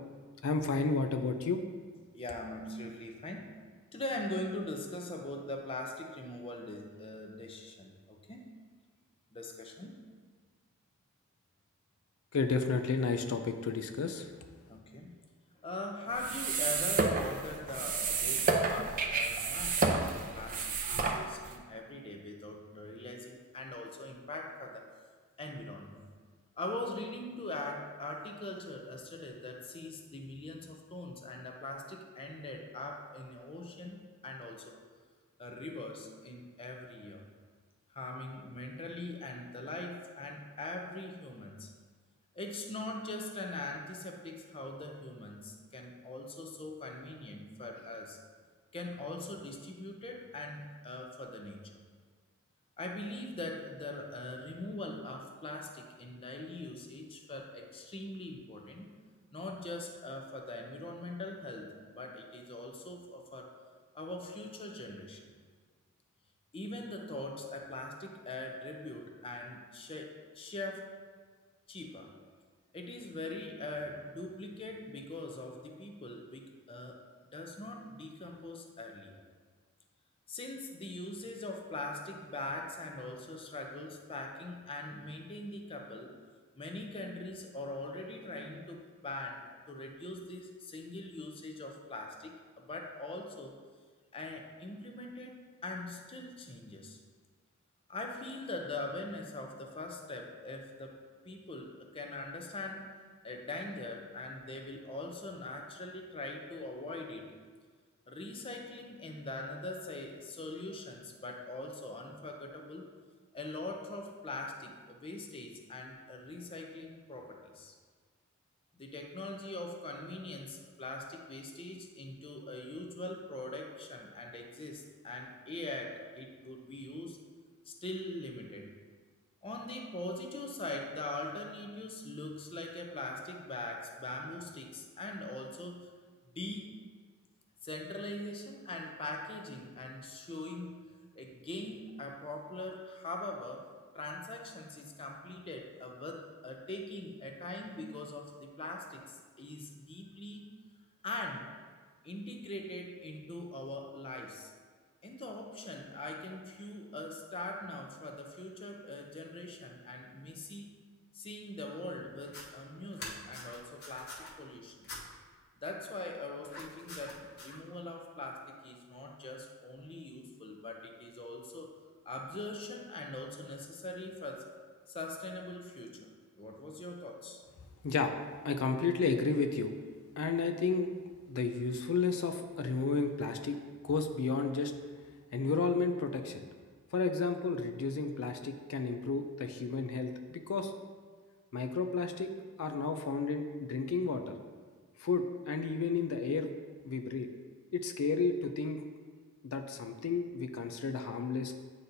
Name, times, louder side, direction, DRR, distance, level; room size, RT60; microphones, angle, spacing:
voice 1, 0.4-1.6 12.3-14.3 177.8-178.1 178.4-179.7 180.2-180.9 181.3-183.6 183.8-184.7 185.3-186.4 186.9-190.7 191.5-192.3 192.6-194.3 195.0-196.5 196.8-197.3 197.7-198.8 199.4-201.6, left 4 dB, 80° left, 6 dB, 0.4 m, -32 dB
voice 2, 2.1-3.6 3.9-8.5 9.3-9.9 14.7-15.2 15.6-25.1 25.4-26.1 26.6-34.7 35.4-37.2 37.9-41.7 42.3-48.2 48.7-51.6 52.8-58.9 59.3-63.5 63.9-65.2 66.5-70.9 71.7-72.2 72.7-77.0 77.3-79.2 80.3-86.1 86.6-93.5 94.1-97.0 97.9-101.0 101.2-102.9 103.2-107.3 108.1-112.9 113.3-117.7 118.7-127.2 127.7-128.7 129.4-135.9 136.4-136.8 137.6-140.8 141.1-143.7 143.9-150.6 151.0-151.5 152.0-154.5 155.0-160.7 161.1-164.9 165.6-171.7 172.1-174.5 174.9-176.1 176.4-177.4, left 2 dB, 25° left, 2 dB, 0.6 m, -42 dB
sound 1, 16.1-21.6, right 4 dB, 40° right, 0.5 m, -31 dB
eloprogo-handtorchrhythm, 162.3-162.4 162.9-164.3 164.8-165.0 166.4-167.6, left 2 dB, 50° left, 1.2 m, -45 dB
9.3 x 4.1 x 2.6 m, 1.5 s
head